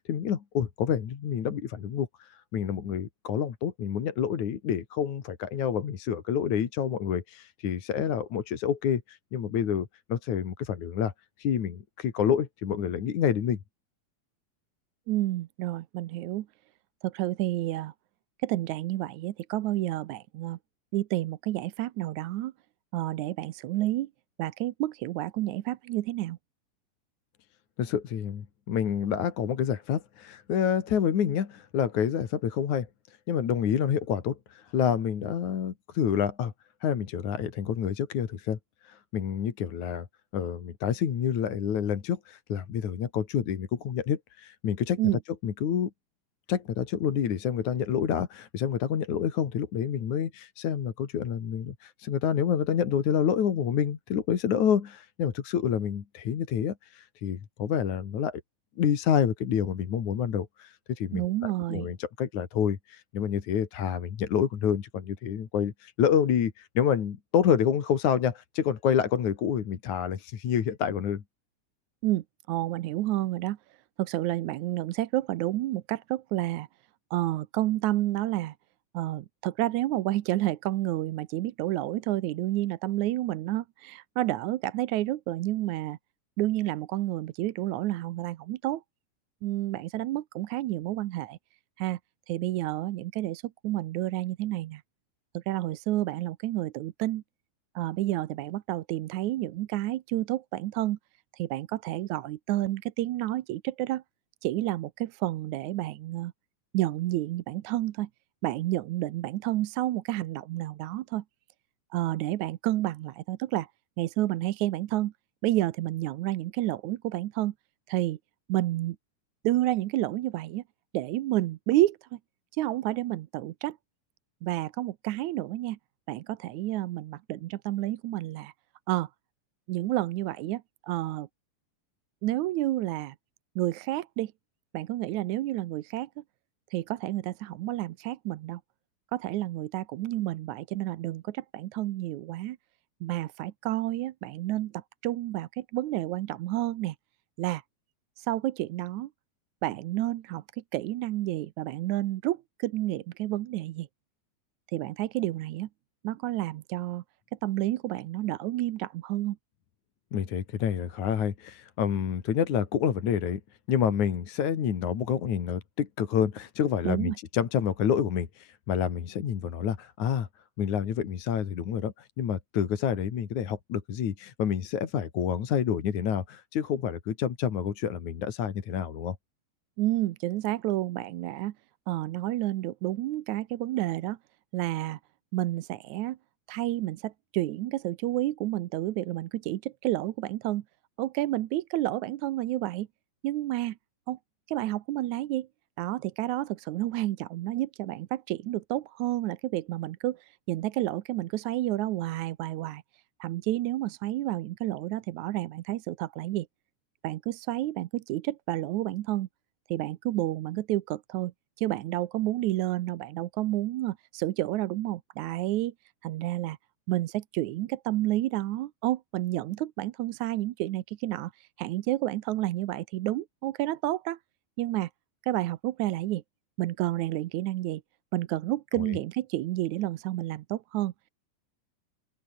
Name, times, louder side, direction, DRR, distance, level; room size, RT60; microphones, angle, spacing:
voice 1, 0.1-11.1 11.4-13.6 27.8-32.9 33.3-36.5 36.8-38.6 38.8-40.1 40.3-45.0 45.4-45.9 46.5-58.4 58.8-71.2 160.1-163.4 163.7-170.3 170.6-179.2 228.7-229.0, left 8 dB, 65° left, 3.4 m, -28 dB
voice 2, 15.1-16.5 17.0-17.9 18.4-20.6 20.9-22.5 22.9-24.1 24.4-26.4 45.0-45.2 61.1-61.9 72.0-73.6 74.0-76.7 77.1-78.6 78.9-86.0 86.4-88.8 89.4-91.4 91.8-92.0 92.3-94.8 95.3-97.2 97.8-101.0 101.3-104.0 104.4-106.3 106.7-108.1 108.4-111.2 111.9-113.7 114.0-115.1 115.4-117.5 117.9-118.2 118.5-119.0 119.4-120.6 120.9-122.2 122.5-123.8 124.4-125.8 126.1-128.5 128.9-129.1 129.7-131.3 132.2-133.2 133.6-134.3 134.7-136.2 136.7-138.6 139.1-142.6 143.0-147.0 147.4-147.6 148.2-149.1 149.6-150.4 150.7-153.9 154.7-155.7 156.0-157.0 157.4-159.4 166.8-167.2 179.8-181.5 181.9-184.2 184.5-185.0 185.3-186.2 186.5-190.6 191.0-192.9 193.2-193.8 194.1-194.2 194.5-195.5 195.8-202.8 203.2-206.5 207.0-209.3 209.7-211.3 211.6-215.7 216.0-216.6 216.9-224.2 224.6-224.9 225.3-226.2 226.6-227.8 228.1-230.9, right 15 dB, 70° right, 2.0 m, -30 dB
open air
omnidirectional pair, 3.8 m